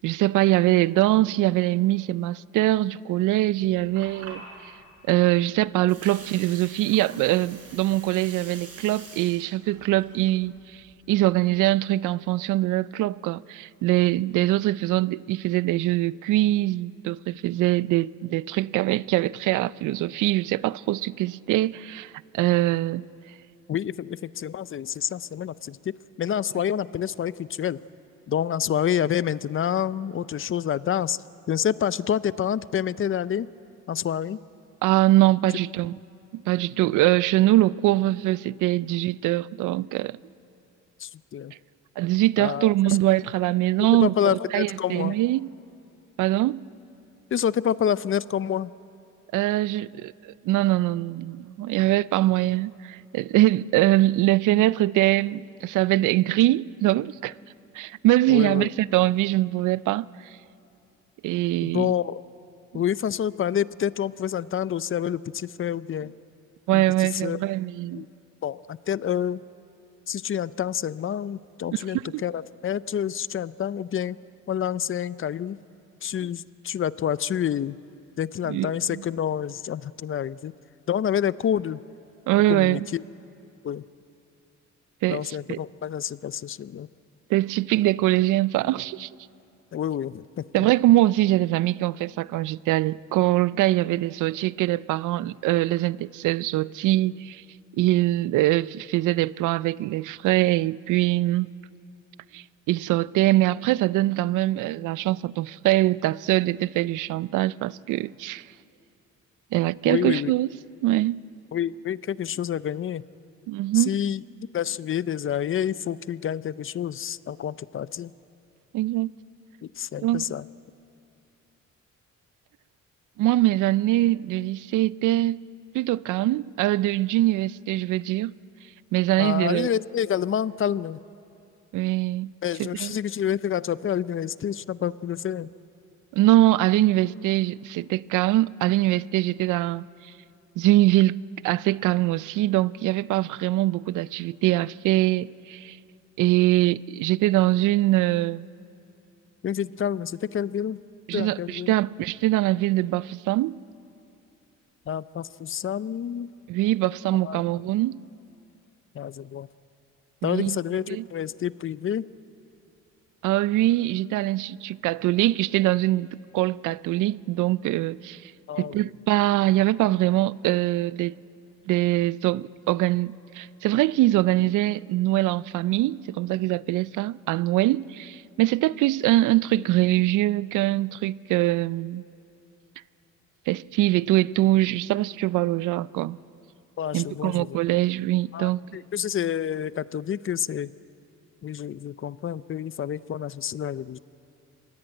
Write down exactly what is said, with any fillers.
Je sais pas, il y avait les danses, il y avait les Miss et Masters du collège, il y avait, euh, je sais pas, le club philosophie. Il y a, euh, dans mon collège, il y avait les clubs et chaque club, ils, ils organisaient un truc en fonction de leur club, quoi. Les, des autres, ils faisaient, ils faisaient des jeux de quiz, d'autres, ils faisaient des, des trucs qui avaient, qui avaient trait à la philosophie. Je sais pas trop ce que c'était. Euh, Oui, eff- effectivement, c'est c'est ça, c'est la même activité. Maintenant, en soirée, on appelait soirée culturelle. Donc, en soirée, il y avait maintenant autre chose, la danse. Je ne sais pas, chez toi, tes parents te permettaient d'aller en soirée? ah non, pas du tout. Pas du tout. Euh, chez nous, le couvre-feu, c'était dix-huit heures. Donc, euh, Super. à dix-huit heures, tout Ah, le monde doit être à la tu ne maison, pas le par la portail fenêtre est comme moi. fermé. Pardon? Tu ne sortais pas par la fenêtre comme moi. Euh, je... euh, Non, non, non, non, non. Il n'y avait pas moyen. Euh, euh, Les fenêtres étaient, ça avait des grilles, donc même si Oui, oui. j'avais cette envie, je ne pouvais pas. Et Bon, oui, façon de parler, peut-être on pouvait s'entendre aussi avec le petit frère ou bien une ouais, petite ouais, c'est sœur. vrai, mais Bon, à telle heure, si tu entends seulement, donc tu viens de toquer à la fenêtre, si tu entends, ou bien on lance un caillou sur, sur la toiture et dès qu'il entend, il sait que non, on est en train d'arriver. Donc on avait des codes pour oui, ouais, communiquer. Oui, c'est donc c'est un peu c'est- comme ça que ça s'est passé chez nous. c'est typique des collégiens, ça. Oui, oui. C'est vrai que moi aussi, j'ai des amis qui ont fait ça quand j'étais à l'école, quand il y avait des sorties, que les parents euh, les interdissaient de sortir, ils euh, faisaient des plans avec les frères et puis ils sortaient. Mais après, ça donne quand même euh, la chance à ton frère ou ta sœur de te faire du chantage parce que elle a Oui, quelque oui, oui. chose. Ouais. Oui, oui, quelque chose à gagner. Mhm. Si il a suivi des arrières, il faut qu'il gagne quelque chose en contrepartie. Exact. C'est un peu Donc, ça. moi, mes années de lycée étaient plutôt calmes, euh, de d'université, je veux dire. Mes années Ah, à de, l'université également, calme. oui, Mais je me suis c'était, dit que tu devais te rattraper à l'université, tu n'as pas pu le faire. non, à l'université, j- c'était calme. À l'université, j'étais dans une ville assez calme aussi, donc il n'y avait pas vraiment beaucoup d'activités à faire. Et j'étais dans une, euh, Une ville calme, c'était quelle ville? Tu es j'étais dans, dans quelle j'étais ville? à- j'étais dans la ville de Bafoussam. À Bafoussam. Oui, Bafoussam au Cameroun. Ah, je vois. Ça veut dire que Oui. ça devait être une université privée. Ah oui, j'étais à l'institut catholique, j'étais dans une école catholique, donc euh, Ah, c'était oui. pas, il y avait pas vraiment euh, des des or- organi- C'est vrai qu'ils organisaient Noël en famille, c'est comme ça qu'ils appelaient ça, à Noël, mais c'était plus un, un truc religieux qu'un truc euh, festif et tout et tout. Je sais pas si tu vois le genre quoi. Ah, Un je peu vois, comme je au vois. collège, oui. Ah, Donc ok. Puisque c'est catholique, c'est. Oui, je, je comprends un peu, il fallait qu'on associe la religion.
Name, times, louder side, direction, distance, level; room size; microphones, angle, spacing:
voice 1, 0.0-4.7 5.1-10.8 11.1-23.0 34.8-36.0 36.3-40.2 42.0-45.5 46.2-46.6 49.3-57.3 57.7-60.1 61.2-61.9 62.7-62.8 66.7-68.0 72.1-72.2 78.5-78.7 78.9-79.0 82.3-82.8 85.0-85.2 85.5-85.6 87.3-89.1 90.5-97.4 97.8-101.5 102.3-108.4 109.5-110.5 110.8-111.2 113.5-113.9 118.7-119.2 120.0-120.4 123.2-125.5 125.7-128.3 128.9-129.7 131.7-132.3 132.6-132.9 136.1-139.8 140.6-145.8 146.2-148.5 151.1-153.6 156.5-158.0 160.2-160.6 160.9-161.0 163.2-168.3 168.6-171.1 171.7-182.0 183.5-186.2 186.9-188.6, right 16 dB, 85° right, 0.5 m, -23 dB
Water, 3.9-11.6, right 4 dB, 55° right, 5.9 m, -46 dB
voice 2, 23.7-25.9 26.2-27.8 28.3-33.5 33.9-34.4 41.0-41.5 42.4-43.0 43.9-45.2 47.3-48.7 58.3-58.7 61.6-62.2 62.7-66.1 66.7-67.4 67.9-68.1 68.4-69.4 70.1-74.2 74.5-75.6 76.0-77.8 78.2-80.5 80.9-81.8 82.5-83.0 83.6-83.9 85.1-86.9 89.7-90.7 109.8-110.3 111.5-113.0 113.7-114.2 114.5-118.1 119.6-120.5 129.2-131.0 132.4-135.5 149.4-150.8 151.1-151.7 154.9-156.3 157.2-157.4 158.9-159.5 160.2-162.1 168.5-168.8 186.8-187.6 188.3-190.7 191.4-194.0, left 9 dB, 45° left, 0.6 m, -28 dB
25.5 x 19.5 x 9.0 m
cardioid pair, 90°, 30 cm